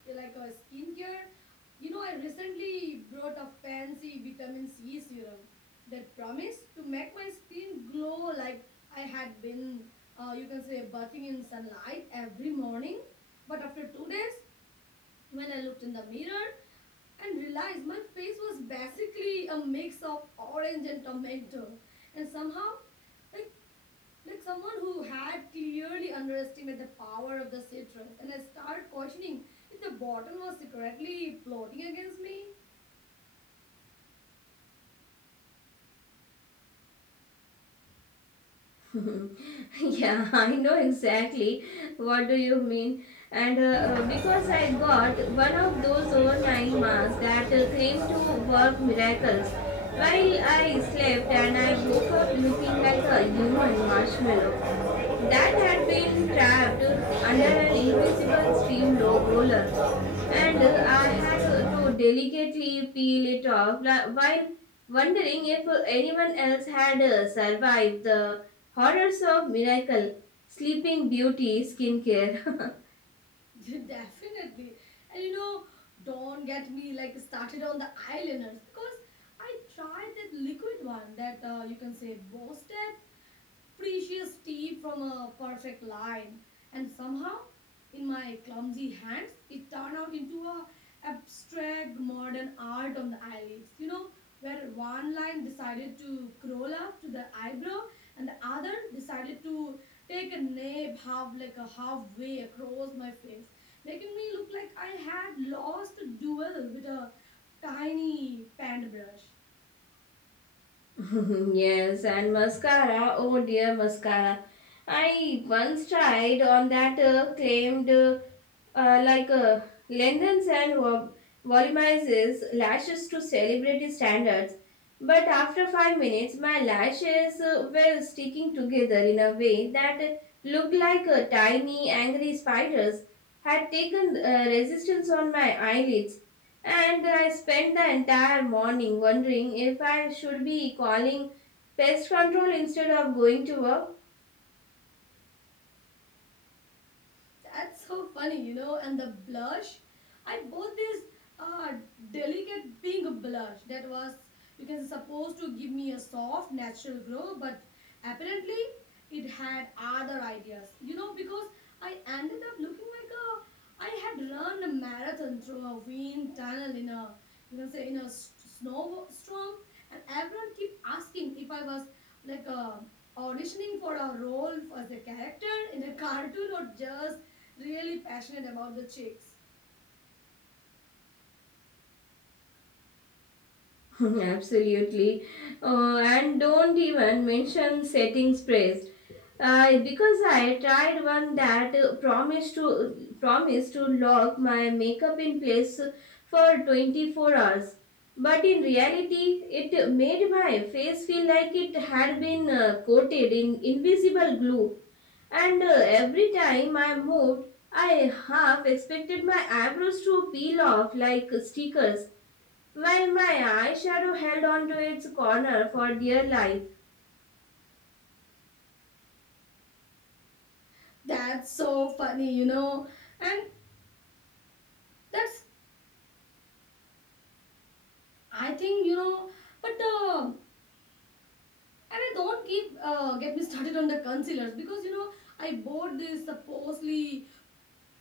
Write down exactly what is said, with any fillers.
like a skincare. You know, I recently brought a fancy vitamin C serum that promised to make my skin glow like I had been, uh, you can say, bathing in sunlight every morning. But after two days, when I looked in the mirror and realized my face was basically a mix of orange and tomato, and somehow, like like someone who had clearly underestimated the power of the citrus, and I started questioning if the bottle was secretly plotting against me. Yeah, I know exactly what do you mean. And uh, uh, because I got one of those overnight masks that uh, claim to work miracles while I slept and I woke up looking like a human marshmallow that had been trapped under an invisible steam ro- roller. And uh, I had to delicately peel it off la- while wondering if uh, anyone else had uh, survived the horrors of miracle sleeping beauty skincare. Definitely. And you know, don't get me like started on the eyeliners because I tried that liquid one that uh, you can say boasted precious tea from a perfect line, and somehow in my clumsy hands it turned out into a abstract modern art on the eyelids, you know, where one line decided to crawl up to the eyebrow and the other decided to take a nap half like a halfway across my face, making me look like I had lost a duel with a tiny paintbrush. Yes, and mascara. Oh dear, mascara. I once tried on that uh, claimed uh, uh, like uh, lengthens and vo- volumizes lashes to celebrity standards. But after five minutes, my lashes uh, were sticking together in a way that looked like uh, tiny angry spiders had taken uh, resistance on my eyelids. And I spent the entire morning wondering if I should be calling pest control instead of going to work. That's so funny, you know. And the blush, I bought this uh, delicate pink blush that was, you can say, supposed to give me a soft, natural glow, but apparently it had other ideas, you know, because I ended up looking like a, I had run a marathon through a wind tunnel in a, you can say, in a s- snowstorm, and everyone kept asking if I was like a auditioning for a role as a character in a cartoon or just really passionate about the chicks. Absolutely. Uh, and don't even mention setting sprays. Uh, because I tried one that uh, promised to promised to lock my makeup in place for twenty-four hours. But in reality, it made my face feel like it had been uh, coated in invisible glue. And uh, every time I moved, I half expected my eyebrows to peel off like stickers, while my eyeshadow held onto its corner for dear life. That's so funny, you know. And that's, I think, you know, but uh, and I don't keep uh, get me started on the concealers because you know I bought this supposedly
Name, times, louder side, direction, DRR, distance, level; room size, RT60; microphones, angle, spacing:
voice 1, 0.0-1.2 1.8-5.4 5.9-8.6 8.9-9.8 10.2-13.0 13.5-14.3 15.3-16.8 17.2-22.8 23.3-23.5 24.2-29.4 29.7-32.5 73.5-82.9 83.8-86.4 86.7-87.5 87.9-94.1 94.4-107.3 107.6-109.3 147.4-149.8 150.0-167.1 167.5-172.9 173.2-179.1 220.7-223.5 225.1-225.4 228.3-230.4 231.9-237.5, left 3 dB, 30° left, -2 dB, 0.9 m, -37 dB
voice 2, 38.9-54.6 55.2-59.7 60.3-64.5 64.9-68.4 68.8-70.1 70.6-72.7 111.0-114.4 114.9-118.3 118.7-121.1 121.4-124.5 125.0-130.1 130.4-133.0 133.4-136.1 136.6-141.3 141.8-143.9 183.9-188.8 189.1-197.7 198.2-204.7 205.3-207.5 207.7-212.0 212.8-216.6, left 4 dB, 45° left, -1 dB, 0.4 m, -24 dB
sound 1, 43.7-61.9, right 1 dB, 10° right, 0.7 m, -29 dB
3.4 x 2.0 x 2.3 m, 0.37 s
head